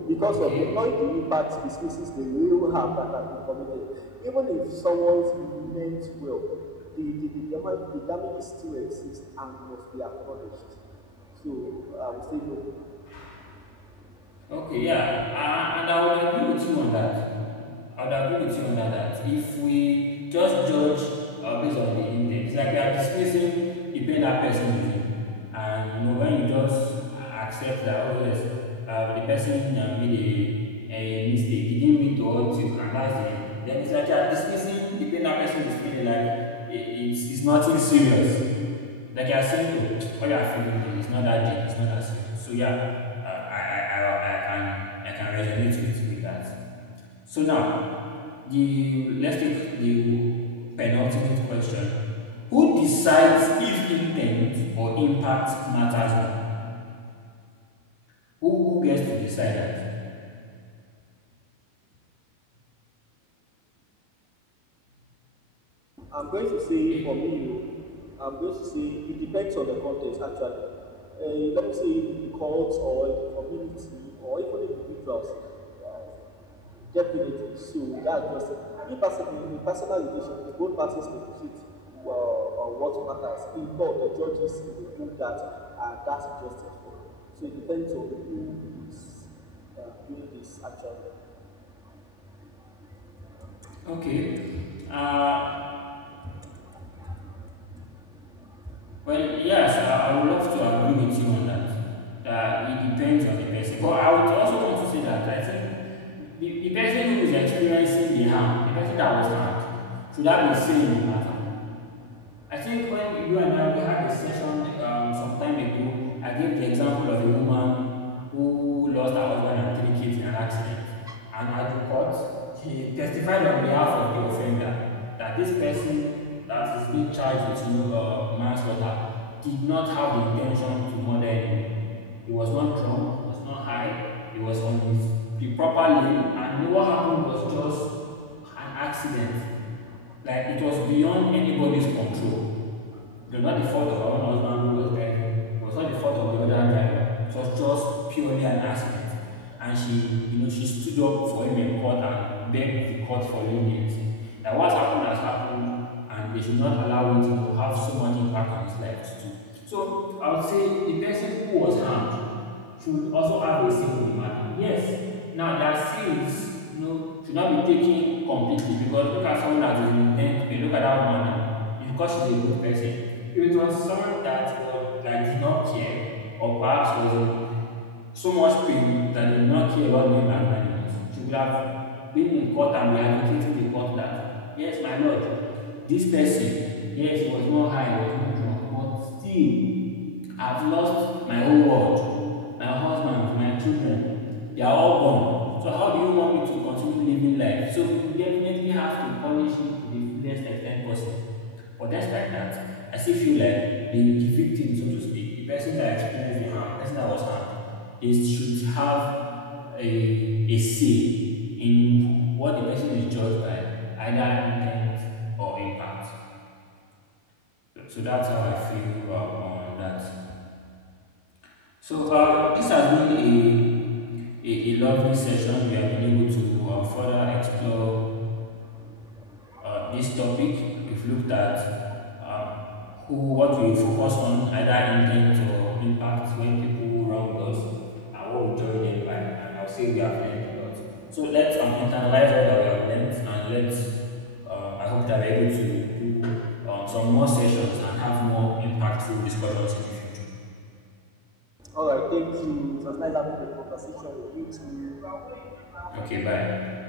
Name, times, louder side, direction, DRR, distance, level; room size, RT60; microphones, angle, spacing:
voice 1, 0.0-6.4 7.0-10.6 11.4-12.6 66.0-67.6 68.1-70.7 71.1-75.3 75.8-76.1 76.7-81.5 81.9-85.4 85.7-87.0 87.4-89.2 89.7-91.0 91.9-92.0 92.6-92.7 93.2-93.9 96.2-97.9 98.4-99.0 118.2-118.3 121.1-121.2 139.9-140.0 142.9-143.1 222.1-222.5 228.8-230.0 232.9-233.0 251.7-256.1, equal, ahead, 0 dB, 2.2 m, -30 dB
voice 2, 13.1-13.4 14.5-17.3 17.6-21.1 21.4-25.2 25.5-28.6 28.9-30.5 30.9-36.3 36.7-38.4 39.1-42.8 43.2-46.5 47.3-47.8 48.5-52.0 52.5-56.4 58.4-59.9 66.9-67.0 93.9-95.6 99.1-101.8 102.2-109.7 110.1-111.4 112.5-117.9 118.3-120.8 121.3-122.2 122.6-124.8 125.2-129.1 129.4-131.8 132.3-134.0 134.3-137.9 138.4-139.5 140.2-142.6 143.3-149.1 149.6-154.0 154.2-155.7 156.1-159.4 159.7-162.2 162.8-165.0 165.3-171.5 171.8-173.0 173.3-176.1 176.4-177.6 178.2-181.7 182.1-185.3 185.8-186.6 186.9-189.7 190.4-192.1 192.6-194.2 194.5-201.2 201.8-202.6 202.9-207.5 208.0-209.2 209.6-211.2 211.6-215.1 215.4-216.1 217.8-220.2 221.8-223.8 224.4-228.2 229.6-231.7 232.2-232.6 233.0-237.7 238.0-240.8 241.1-243.9 244.4-250.3 255.9-256.7, left 3 dB, 75° left, -3 dB, 5.0 m, -24 dB
28.0 x 24.0 x 8.7 m, 2.4 s
omnidirectional pair, 4.3 m